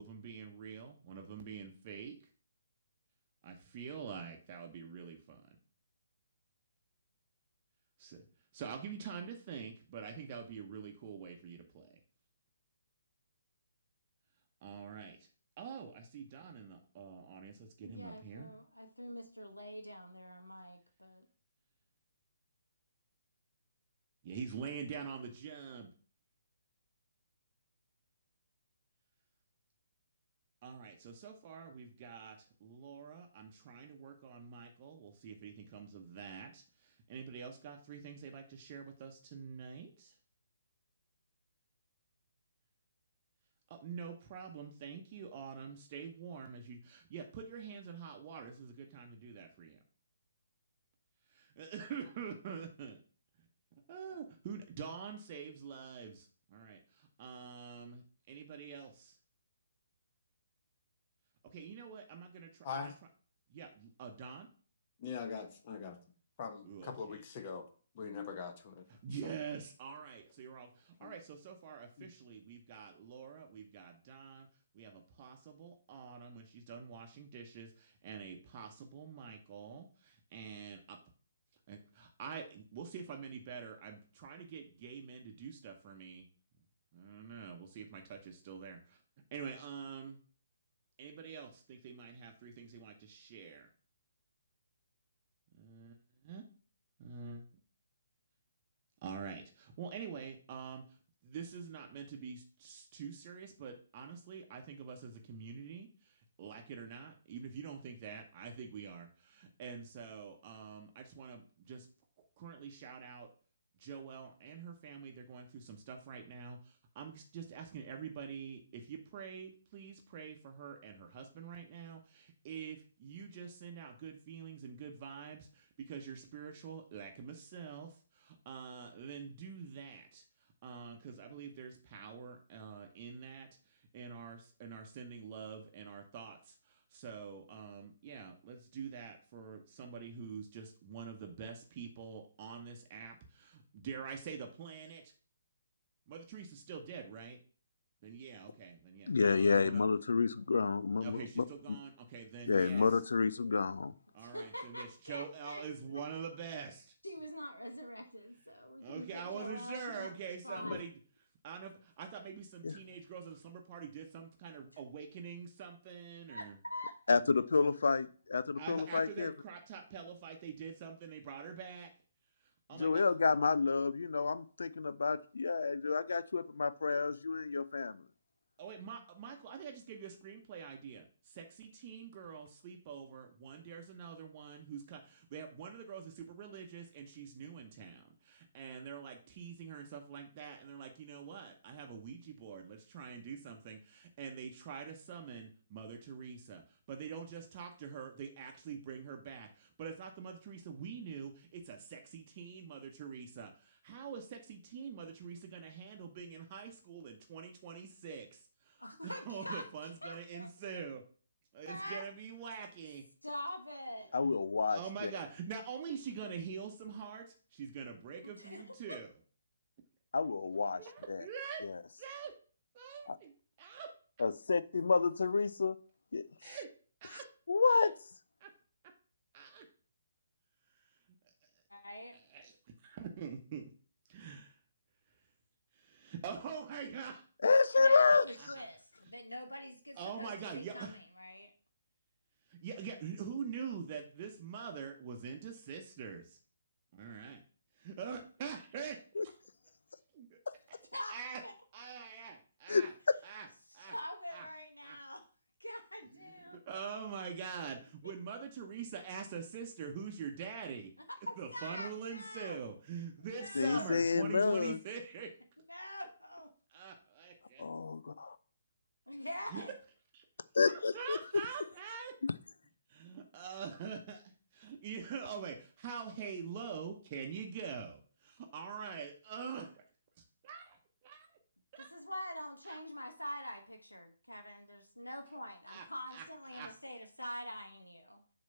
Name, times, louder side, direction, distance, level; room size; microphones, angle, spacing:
voice 1, 0.0-2.2 3.4-5.4 8.0-8.2 8.5-11.9 14.6-15.2 15.6-18.5 24.2-25.9 30.6-39.9 43.7-49.8 51.3-53.0 53.9-59.2 61.4-62.9 63.5-64.5 66.6-67.2 68.9-74.5 74.7-81.0 81.7-86.2 86.9-89.0 89.3-90.2 91.0-93.7 95.5-96.0 96.2-96.4 97.0-97.4 99.0-100.8 101.2-111.9 112.4-113.3 113.8-130.2 130.6-145.1 146.1-147.4 148.0-149.8 151.0-152.9 154.1-156.9 158.8-160.9 161.4-166.6 168.6-171.9 172.7-173.0 178.6-211.0 211.5-213.0 214.2-214.4 214.7-217.3 217.5-219.1 220.8-221.7 222.0-222.3 222.7-223.3 223.6-223.9 226.4-226.7 227.0-227.2 227.7-227.9 228.4-228.5 229.3-229.7 232.3-232.6 232.8-233.6 234.1-234.4 235.7-237.2 237.9-238.7 240.0-241.0 242.5-246.4 246.9-247.4 247.8-249.0 249.2-249.3 250.1-250.4 250.7-250.8 251.1-251.4 251.7-252.9 253.2-253.5 253.7-254.0 254.3-254.5 254.8-255.0 256.2-260.9 261.4-265.3 266.7-267.6 269.5-269.6 270.1-270.2 270.6-272.1 272.9-274.2 274.5-279.8 280.4-281.4 281.7-281.9 282.7-282.8 285.7-285.9 286.1-286.3 286.5-286.7, right 6 dB, 30° right, 0.9 m, -45 dB
voice 2, 17.8-21.3 154.2-156.0 157.0-160.1 160.4-160.8 164.7-164.8 166.3-167.0 208.8-209.7 210.0-210.5 211.7-212.0 213.2-214.1 218.2-218.7 231.7-232.2 237.8-241.5 250.9-251.2 251.4-251.5 253.7-255.2 255.6-256.6 261.3-262.6 263.2-263.9 265.7-266.5 269.1-269.7 281.8-288.2, equal, 85° left, 1.0 m, -45 dB
voice 3, 62.6-62.9 65.0-66.0 66.4-67.7 67.9-68.9 69.2-69.3 71.0-71.1 72.0-72.1, left 6 dB, 35° left, 1.0 m, -42 dB
voice 4, 149.1-151.8 152.5-153.9 160.6-160.8 162.6-162.7 167.1-169.3 172.7-178.0 214.1-215.1 220.1-220.8 221.1-221.2 221.6-221.8 223.1-223.2 224.2-225.8 226.1-226.6 227.5-227.9 237.4-238.2 249.2-249.3 250.5-250.6 252.7-252.8 263.6-264.8 267.6-268.0 270.6-271.2, left 4 dB, 60° left, 0.4 m, -30 dB
7.4 x 3.0 x 5.5 m
figure-of-eight pair, 135°, 0 cm